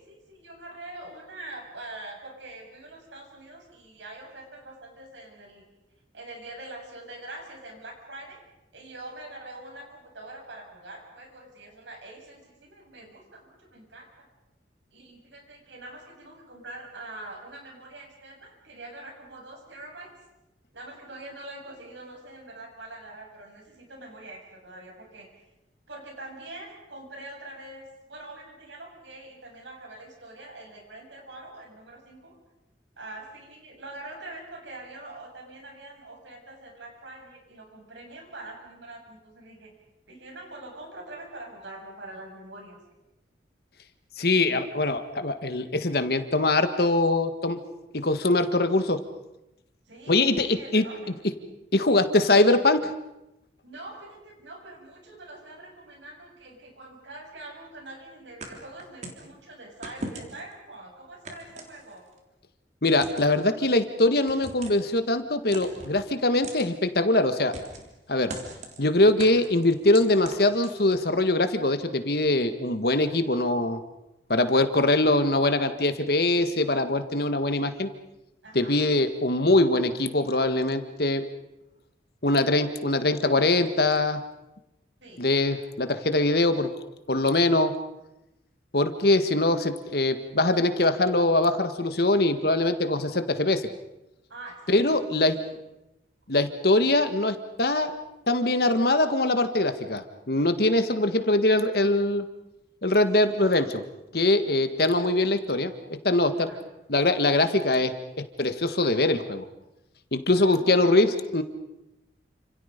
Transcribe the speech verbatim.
Sí, sí, yo agarré una, uh, porque vivo en los Estados Unidos y hay ofertas bastantes en el, en el Día de la Acción de Gracias, en Black Friday, y yo me agarré una computadora para jugar juegos, y es una Acer, sí, sí, me, me gusta mucho, me encanta. Y fíjate que nada más que tengo que comprar uh, una memoria externa, quería agarrar como dos terabytes, nada más que todavía no la he conseguido, no sé en verdad cuál agarrar, pero necesito memoria extra todavía, porque... Porque también compré otra vez, bueno, obviamente ya lo jugué y también acabé la historia, el de Grand Theft Auto, el número cinco. Uh, sí, lo agarré otra vez porque había, también habían ofertas de Black Friday y lo compré bien barato, bien barato. Entonces dije, dije, no, pues lo compro otra vez para jugarlo, para las memorias. Sí, bueno, el, ese también toma harto tom, y consume harto recursos. Sí, oye, ¿y, te, y, y, y, y jugaste Cyberpunk? Mira, la verdad es que la historia no me convenció tanto, pero gráficamente es espectacular. O sea, a ver, yo creo que invirtieron demasiado en su desarrollo gráfico. De hecho, te pide un buen equipo, ¿no? Para poder correrlo en una buena cantidad de F P S, para poder tener una buena imagen. Te pide un muy buen equipo, probablemente una treinta cuarenta de la tarjeta de video, por, por lo menos. Porque si no, eh, vas a tener que bajarlo a baja resolución y probablemente con sesenta F P S. Pero la, la historia no está tan bien armada como la parte gráfica. No tiene eso, por ejemplo, que tiene el, el, el Red Dead Redemption, que eh, te arma muy bien la historia. Esta no, esta, la, la gráfica es, es precioso de ver el juego. Incluso con Keanu Reeves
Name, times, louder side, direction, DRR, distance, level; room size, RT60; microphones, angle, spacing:
voice 1, 0.0-5.6 6.1-8.4 8.7-14.3 14.9-20.1 20.7-25.3 25.9-32.4 33.0-39.7 40.1-42.8 49.9-51.2 53.6-62.0 78.4-78.8 85.0-85.3 94.3-95.6 106.5-106.6 110.3-111.2, right 2 dB, 85° right, 1 dB, 7.4 m, -44 dB
voice 2, 44.2-47.6 47.9-49.0 50.1-50.8 51.7-52.9 62.8-67.5 68.1-68.3 68.8-73.8 74.3-77.9 78.5-81.2 82.2-84.2 85.2-86.7 87.1-87.7 88.7-93.7 94.7-95.4 96.3-97.9 98.3-102.3 102.8-103.8 104.1-105.7 106.0-106.5 106.9-107.9 108.4-109.4 110.1-111.4, left 2 dB, 60° left, 9 dB, 1.7 m, -22 dB
sound 1, 58.4-59.3 59.8-60.5 61.2-62.2 62.9-63.4 64.3-64.9 65.5-66.0 66.4-66.7 67.5-67.9 68.3-68.8 69.2-71.1, right 2 dB, 40° right, 3.4 m, -40 dB
29.5 x 27.0 x 5.3 m, 0.92 s
head